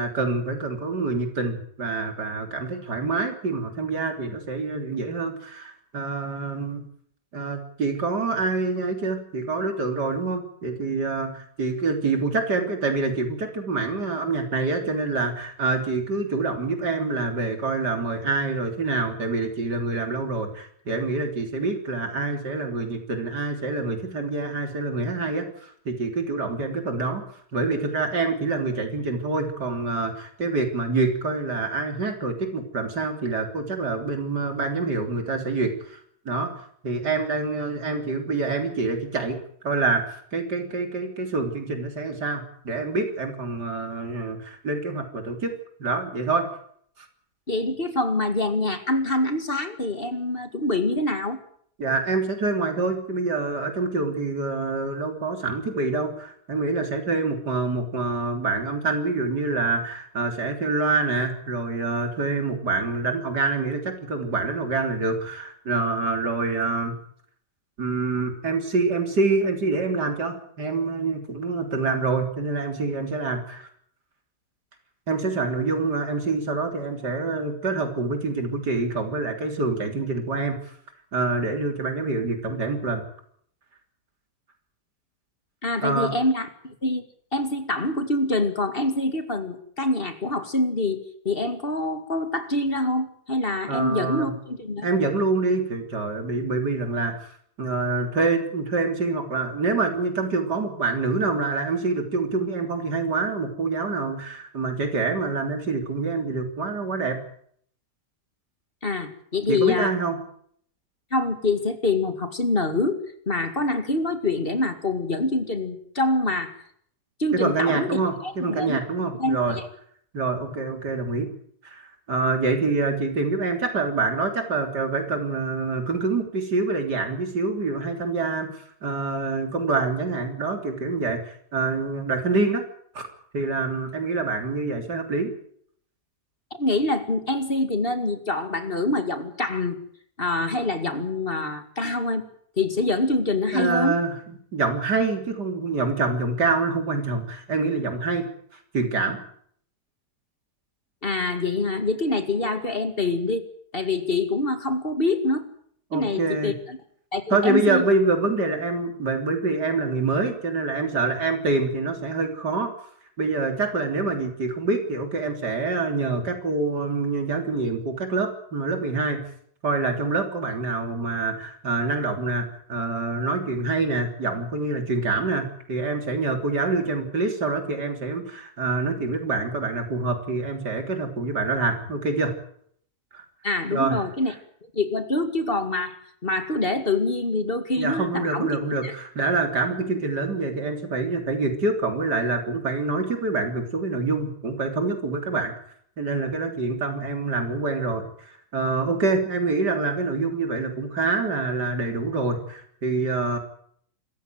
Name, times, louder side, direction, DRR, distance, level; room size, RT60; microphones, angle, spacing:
voice 1, 0.0-6.9 7.3-27.2 27.5-36.0 36.3-39.4 39.6-40.1 40.3-45.5 45.8-46.5 47.0-47.1 51.8-67.0 67.8-73.7 75.1-80.6 81.1-83.0 85.8-86.1 93.7-94.3 94.8-97.3 97.6-107.3 109.5-110.2 117.3-119.6 120.1-121.3 121.6-132.6 132.9-133.1 133.3-135.3 143.5-144.1 144.5-148.3 148.7-149.2 155.9-156.6 157.3-162.7 163.2-169.3 169.6-182.3 183.1-183.2 183.7-184.1 187.8-195.5 196.0-203.4, right 3 dB, 85° right, 5 dB, 4.0 m, -26 dB
voice 2, 47.5-51.4 85.6-87.0 87.3-94.9 108.8-109.9 111.1-116.6 117.2-118.8 119.2-119.5 136.6-139.8 140.2-142.3 142.6-144.0 151.0-153.4 153.7-155.5 155.9-156.8 157.1-157.8 183.4-184.3 184.7-186.0 186.2-188.6 188.8-188.9, left 2 dB, 35° left, 8 dB, 2.4 m, -25 dB
25.5 x 14.5 x 9.2 m, 0.64 s
omnidirectional pair, 1.7 m